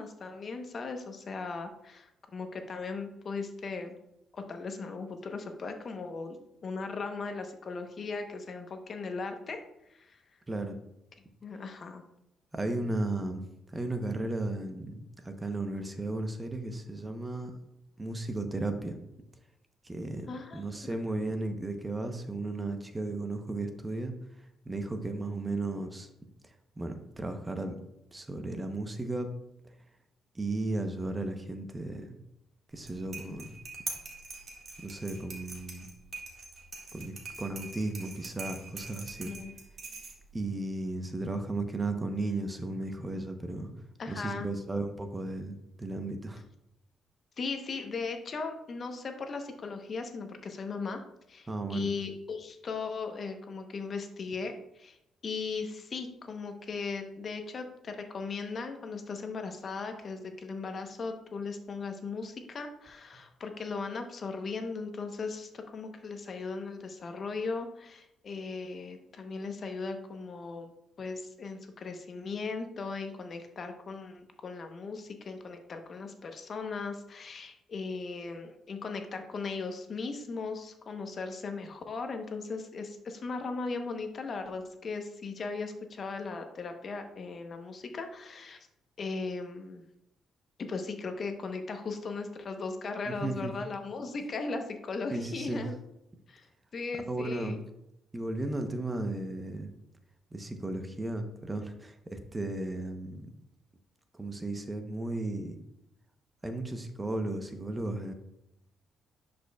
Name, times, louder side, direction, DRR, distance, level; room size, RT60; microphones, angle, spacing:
voice 1, 0.0-3.9 4.3-9.6 9.9-10.2 11.4-12.0 20.3-21.2 39.2-39.5 44.0-44.5 47.4-51.0 51.3-55.0 55.2-70.7 71.0-88.7 89.0-89.8 90.6-95.7 96.3-96.5 96.7-97.6, left 4 dB, 50° left, 6 dB, 0.9 m, -38 dB
voice 2, 10.5-10.8 12.5-15.0 15.2-17.5 18.0-19.0 19.8-20.3 20.5-24.1 24.6-26.1 26.4-27.8 28.1-29.3 30.3-32.2 32.7-33.6 34.8-35.9 36.9-39.3 40.3-43.7 44.1-46.4 51.5-51.9 93.1-93.5 95.1-95.6 97.1-97.6 98.1-99.7 100.3-103.3 104.1-105.6 106.4-108.1, right 2 dB, 20° right, 6 dB, 0.8 m, -35 dB
sound 1, 32.7-40.4, right 3 dB, 50° right, 1.7 m, -44 dB
10.5 x 5.2 x 2.3 m, 0.83 s
cardioid pair, 90°, 0 cm